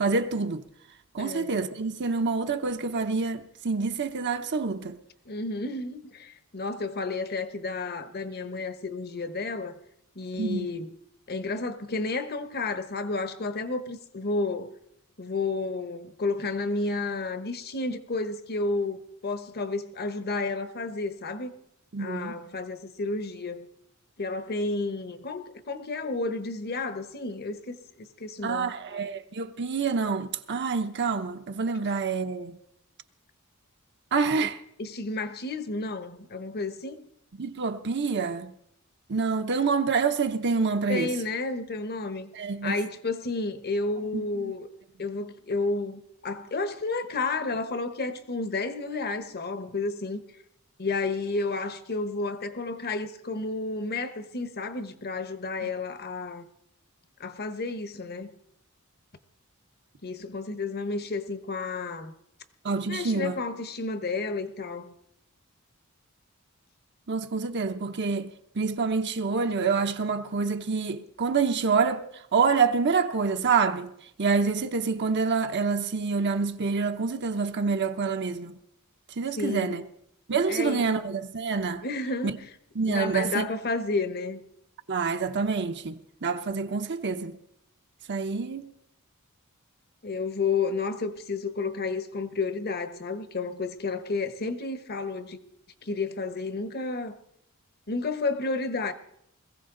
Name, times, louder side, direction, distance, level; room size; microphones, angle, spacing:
voice 1, 0.0-0.6 1.1-5.0 10.4-10.7 21.9-22.4 28.4-32.6 34.1-34.6 37.4-38.5 39.1-41.1 42.4-42.7 44.1-44.2 62.6-63.4 67.1-68.3 68.6-72.0 72.3-73.9 74.2-78.6 79.2-79.8 80.3-81.8 82.8-83.5 84.9-87.4 88.1-88.7, right 4 dB, 55° right, 0.8 m, -27 dB
voice 2, 1.2-1.6 5.2-9.8 10.1-10.9 11.3-14.7 15.2-21.6 22.0-23.7 24.2-28.8 34.4-34.5 34.8-37.0 40.9-42.3 42.6-44.7 45.0-50.2 50.8-56.4 57.2-58.3 60.0-62.1 62.9-64.9 79.4-79.8 80.5-80.9 81.8-82.3 82.9-84.4 90.0-95.4 95.8-97.2 97.9-98.9, left 3 dB, 45° left, 1.1 m, -31 dB
21.0 x 15.5 x 3.8 m
head